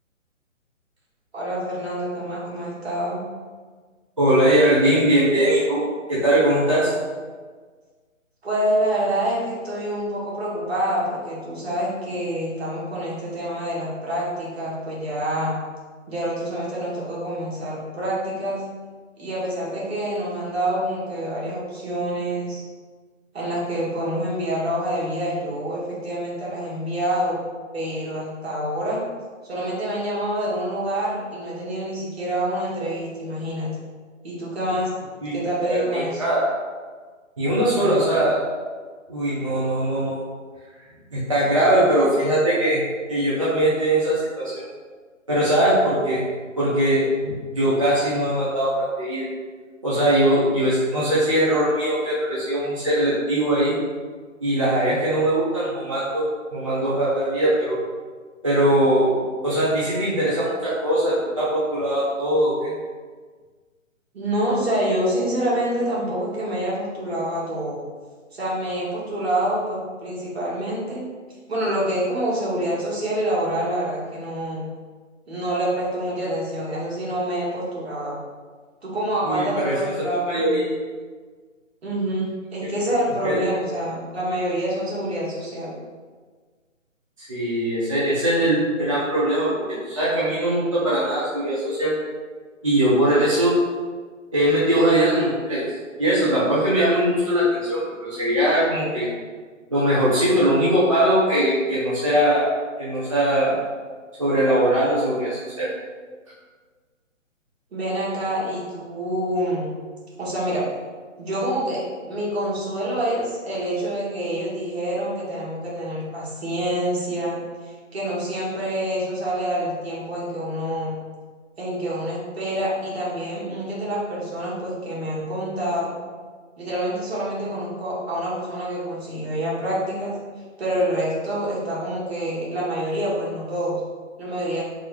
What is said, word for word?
Hola Fernando, ¿qué más? ¿Cómo has estado? Hola Geraldine, bien, bien. ¿Y tú? ¿Qué tal? ¿Cómo estás? Pues la verdad es que estoy un poco preocupada porque tú sabes que estamos con este tema de las prácticas, pues ya, ya el otro semestre nos toca comenzar prácticas y a pesar de que nos han dado como que varias opciones en las que podemos enviar la hoja de vida, yo efectivamente las he enviado, pero hasta ahora solamente me han llamado de un lugar y no he tenido ni siquiera una entrevista, imagínate. ¿Y tú qué más? ¿Qué Uy, tal te ha ido con Geraldine, eso? nada. Ni una sola, o sea, uy, no, no, no, no. Está grave, pero fíjate que, que yo también estoy en esa situación. Pero ¿sabes por qué? Porque yo casi no he mandado hojas de vida. O sea, yo, yo es- no sé si es error mío que pero he sido muy selectivo ahí y las áreas que no me gustan no mando, no mando hojas de vida, pero, pero, o sea, a ti sí te interesan muchas cosas, tú estás postulado a todo, ¿o qué? No, o sea, yo sinceramente tampoco es que me haya postulado a todo. O sea, me he postulado pues principalmente, bueno, lo que es como seguridad social y laboral, la verdad es que no, no le presto mucha atención. Eso sí, no me he postulado. ¿Tú cómo a Uy, cuántas te pero has eso, esa es la postulado? mayoría. Ujú. Es que ese es el Es que problema, o sea, la mayoría son seguridad social. sí, ese, ese es el gran problema, porque tú sabes que a mí no me gusta para nada seguridad social y yo por eso he metido hoja de vida como en tres. Y eso tampoco es que me llame mucho la atención, pero sería como que lo mejorcito, lo único pago que, que no sea, que no sea sobre laboral o seguridad social. Ven acá y tú, mm, o sea, mira, yo como que mi consuelo es el hecho de que ellos dijeron que tenemos que tener paciencia, que no siempre eso sale al tiempo en que uno, en que uno espera y también muchas de las personas pues que me han contado, literalmente solamente conozco a una persona que consiguió ya prácticas, pero el resto está como que la mayoría, pues no todos, la mayoría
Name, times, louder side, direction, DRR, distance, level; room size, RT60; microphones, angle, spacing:
voice 1, 1.3-3.3 8.4-15.6 16.1-18.6 19.2-22.6 23.3-27.3 27.7-29.0 29.4-33.7 34.2-34.9 35.3-36.2 37.7-38.1 64.1-67.8 68.3-71.0 71.5-74.6 75.3-78.2 78.8-80.7 81.8-85.7 107.7-109.7 110.2-110.7 111.2-121.0 121.6-125.9 126.6-130.2 130.6-133.8 134.2-134.6, right 1 dB, 50° right, -6 dB, 1.5 m, -27 dB
voice 2, 4.2-5.8 6.1-6.9 35.2-35.4 35.7-36.5 37.4-38.4 39.1-40.2 41.1-42.8 43.1-44.7 45.3-46.2 46.6-49.3 49.8-53.8 54.4-56.2 56.5-57.8 58.4-59.2 59.4-62.7 79.2-80.7 82.6-82.7 83.2-83.4 87.2-91.9 92.6-93.5 94.3-95.6 96.0-99.1 99.7-102.5 102.8-103.6 104.2-105.7, right 1 dB, 25° right, -9 dB, 0.4 m, -21 dB
3.7 x 2.8 x 3.2 m, 1.5 s
figure-of-eight pair, 145°, 40 cm